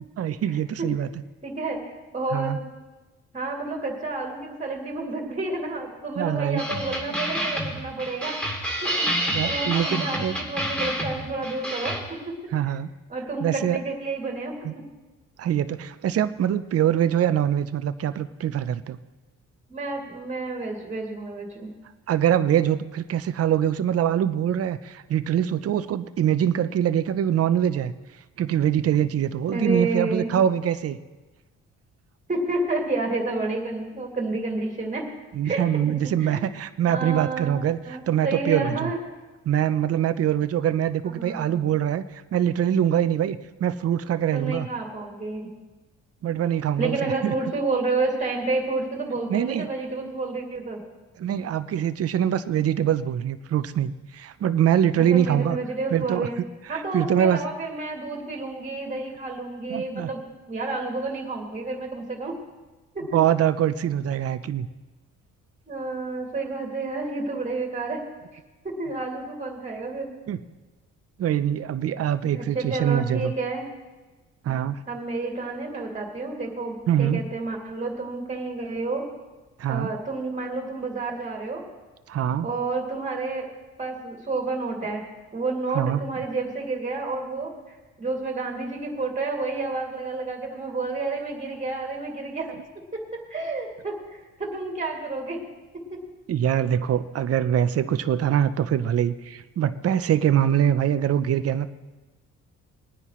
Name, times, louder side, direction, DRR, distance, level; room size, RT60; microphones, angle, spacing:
voice 1, 0.2-1.1 2.3-2.6 6.2-6.6 9.3-10.3 12.5-12.9 13.4-13.8 14.6-14.7 15.4-19.0 22.1-27.9 28.4-31.0 35.3-38.9 39.5-44.7 46.2-47.3 49.3-49.7 51.2-55.6 55.9-56.3 56.6-57.4 59.7-60.1 63.1-64.7 70.3-70.4 71.2-73.3 74.4-74.8 76.9-77.2 79.6-79.9 82.1-82.5 85.7-86.0 92.5-92.6 96.3-101.7, right 10 dB, 50° right, 12 dB, 0.7 m, -24 dB
voice 2, 1.4-1.8 2.1-2.6 3.3-8.4 8.8-9.1 9.4-12.3 13.1-14.5 19.7-21.7 29.5-30.4 32.3-35.1 35.4-35.6 36.0-36.4 36.9-37.5 37.9-39.0 41.0-41.6 44.3-45.5 46.8-50.8 55.1-56.4 56.7-60.2 60.5-62.4 62.9-63.2 65.7-68.0 68.3-68.4 68.6-70.1 72.3-73.6 74.9-79.0 79.7-81.6 82.4-83.5 83.8-85.1 85.3-92.5 92.9-95.4 95.7-96.0, right 3 dB, 25° right, 0 dB, 2.5 m, -30 dB
sound 1, 6.6-12.0, equal, 5° left, 2.8 m, -28 dB
20.5 x 9.8 x 3.1 m, 1.2 s
cardioid pair, 90°, 30 cm